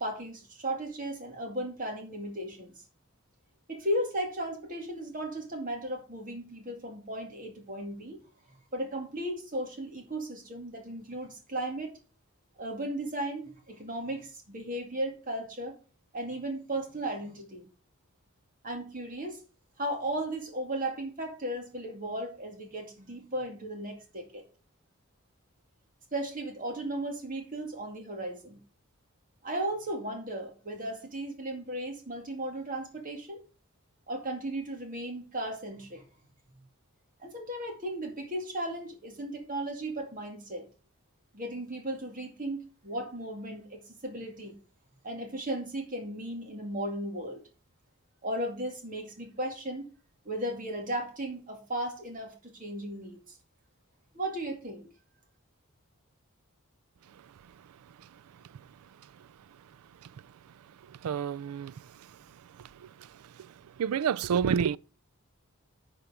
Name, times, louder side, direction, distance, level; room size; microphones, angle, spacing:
voice 1, 0.0-2.7 3.7-8.2 8.7-11.9 12.6-15.8 16.1-17.7 18.6-19.4 19.8-24.4 26.1-28.6 29.4-33.4 34.1-36.0 37.2-40.6 41.3-44.5 45.0-47.4 48.2-49.9 50.3-53.3 54.1-54.9, right 1 dB, 40° right, 2.4 m, -36 dB
voice 2, 61.0-61.7 63.8-64.8, right 7 dB, 90° right, 0.3 m, -28 dB
10.5 x 4.7 x 5.0 m
head